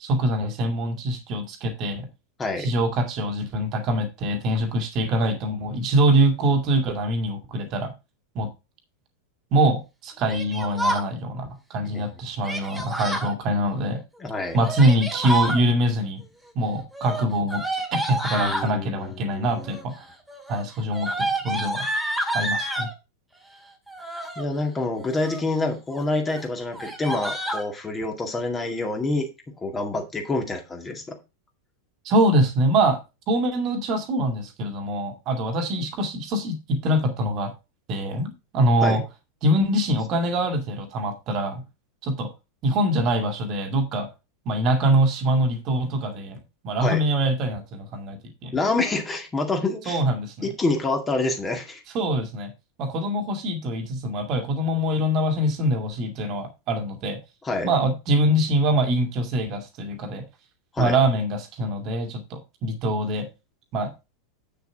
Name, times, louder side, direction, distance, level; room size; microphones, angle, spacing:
voice 1, 0.0-2.1 2.6-7.9 8.4-8.5 9.5-14.0 14.5-16.2 16.6-17.6 17.9-20.0 20.5-21.9 22.3-22.9 32.1-33.0 33.3-37.5 37.9-39.0 39.4-41.6 42.0-42.3 42.6-44.1 44.5-46.4 46.6-48.5 49.9-50.5 51.9-52.5 52.8-57.2 57.6-60.2 60.8-63.3 63.7-63.9, right 1 dB, 35° right, 2.0 m, -24 dB
voice 2, 2.4-2.7 11.9-12.0 14.2-14.6 18.3-19.7 24.4-29.3 29.6-31.2 38.8-39.0 46.8-47.0 48.5-50.0 50.4-51.8 57.4-57.7 60.7-61.0, left 2 dB, 15° left, 2.1 m, -27 dB
Yell, 10.3-11.1 12.4-13.3 14.5-15.6 16.9-18.7 19.6-20.0 20.3-22.9 23.9-24.4 25.0-25.5 25.9-26.0 26.3-26.4 26.7-27.6, right 1 dB, ahead, 2.0 m, -29 dB
8.3 x 6.8 x 4.6 m
figure-of-eight pair, 90°, 0 cm